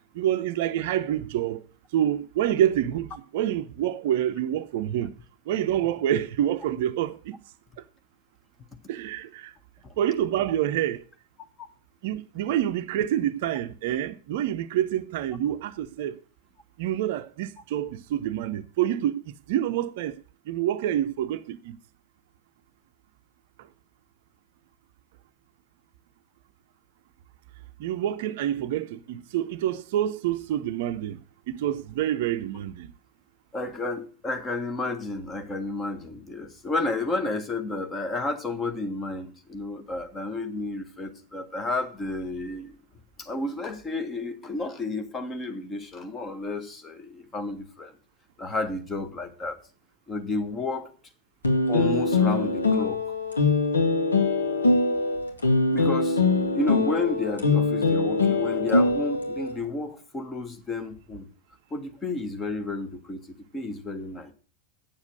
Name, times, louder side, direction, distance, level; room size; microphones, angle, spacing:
voice 1, 0.1-1.6 1.9-5.1 5.5-7.4 8.9-9.5 10.0-11.0 12.0-16.2 16.8-20.2 20.5-21.8 27.8-31.2 31.5-32.9, right 11 dB, 50° right, 0.6 m, -27 dB
voice 2, 33.5-42.8 43.2-47.9 48.4-49.6 50.1-50.9 51.7-53.0 55.7-56.2 56.5-61.3 61.7-64.3, left 2 dB, 20° left, 1.5 m, -31 dB
sound 1, 51.4-59.5, left 3 dB, 75° left, 1.7 m, -23 dB
8.9 x 7.3 x 6.3 m
figure-of-eight pair, 90°, 0 cm